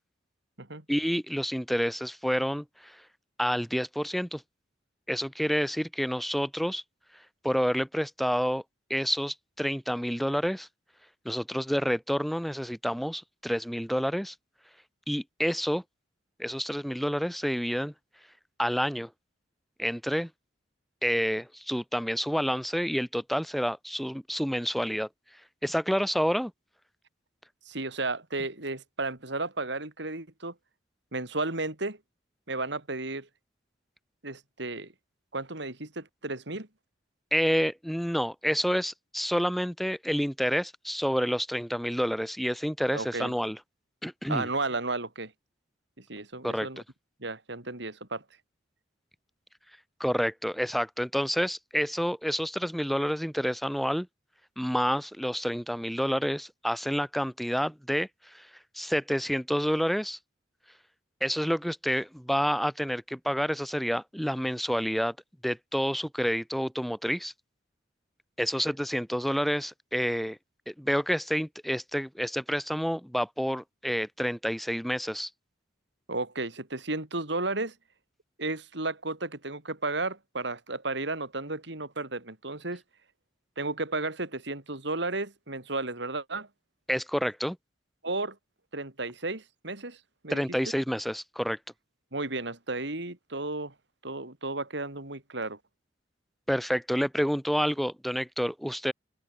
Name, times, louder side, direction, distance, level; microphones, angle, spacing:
voice 1, 0.9-3.0 3.4-4.4 5.1-6.8 7.4-8.6 8.9-10.7 11.2-14.3 15.1-15.8 16.4-17.9 18.6-19.1 19.8-20.3 21.0-25.1 25.6-26.5 37.3-43.6 44.0-44.5 46.4-46.7 50.0-54.1 54.6-58.1 58.3-58.5 58.7-60.2 61.2-65.1 65.4-67.3 68.4-70.4 70.7-75.3 86.9-87.6 90.3-91.6 96.5-98.9, equal, ahead, 4.1 m, -29 dB
voice 2, 27.7-30.5 31.1-32.0 32.5-33.3 34.2-34.9 35.3-36.7 42.9-43.3 44.3-45.3 46.0-46.8 47.2-48.2 76.1-77.7 78.4-82.8 83.6-86.5 88.0-88.4 88.7-90.4 92.1-93.7 94.0-95.6, right 2 dB, 70° right, 4.2 m, -33 dB
head